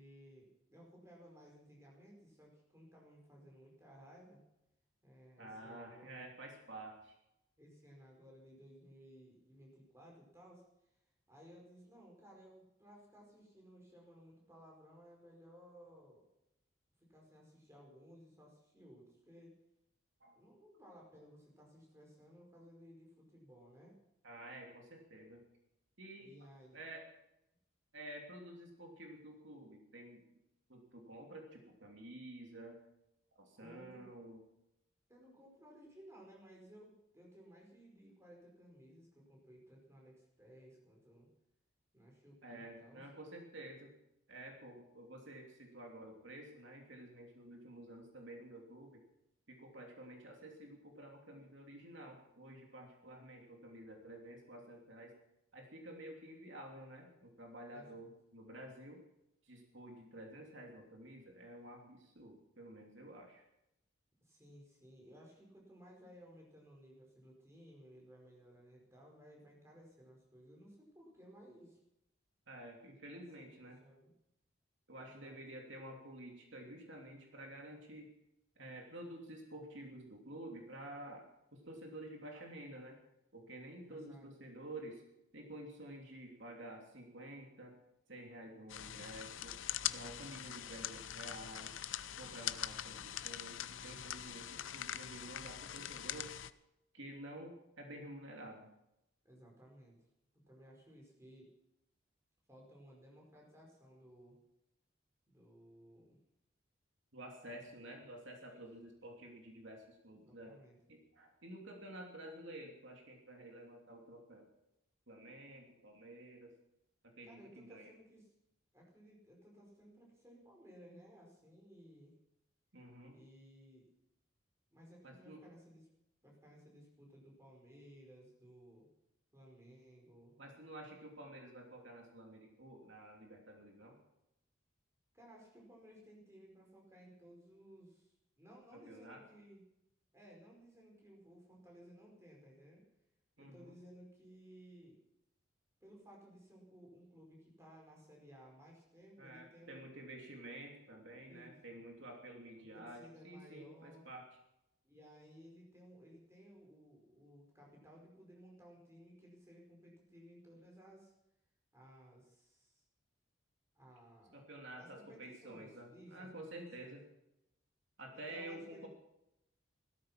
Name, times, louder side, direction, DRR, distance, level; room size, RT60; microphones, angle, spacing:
voice 1, 0.0-4.4 5.0-6.2 7.6-10.7 11.3-16.3 17.0-19.6 20.3-24.0 26.2-26.8 33.6-34.1 35.1-41.3 41.9-43.0 57.7-58.0 64.2-71.8 73.1-73.5 73.8-74.1 75.0-75.4 83.9-84.3 99.2-99.9 100.3-101.5 102.5-104.4 105.3-106.2 108.4-108.6 110.2-110.8 117.2-118.3 118.7-122.1 123.1-123.9 124.7-125.9 126.2-128.9 129.3-130.3 135.1-139.6 140.1-142.8 143.4-145.0 145.8-149.8 151.3-151.8 152.7-154.0 154.8-161.1 161.7-162.8 163.7-164.4 164.8-167.0 168.1-168.9, equal, 15° right, -1 dB, 5.0 m, -59 dB
voice 2, 5.4-7.1 20.2-20.4 24.2-25.4 26.0-26.3 26.7-27.0 27.9-30.3 30.7-32.8 33.3-34.4 42.4-43.9 44.3-49.0 49.5-55.1 55.5-59.0 59.4-63.4 72.5-73.8 74.9-78.1 78.6-83.0 83.3-85.0 85.3-87.7 88.1-89.6 89.9-91.8 92.2-96.3 96.9-98.7 107.1-110.6 110.9-114.5 115.1-116.5 117.0-117.9 122.7-123.2 125.0-125.4 130.4-134.0 138.7-139.2 143.4-143.7 149.2-154.2 164.3-167.0 168.0-168.9, right 1 dB, 70° right, 1 dB, 3.0 m, -51 dB
sound 1, 88.7-96.5, left 11 dB, 75° left, 0.6 m, -43 dB
16.5 x 13.5 x 6.0 m, 0.85 s
head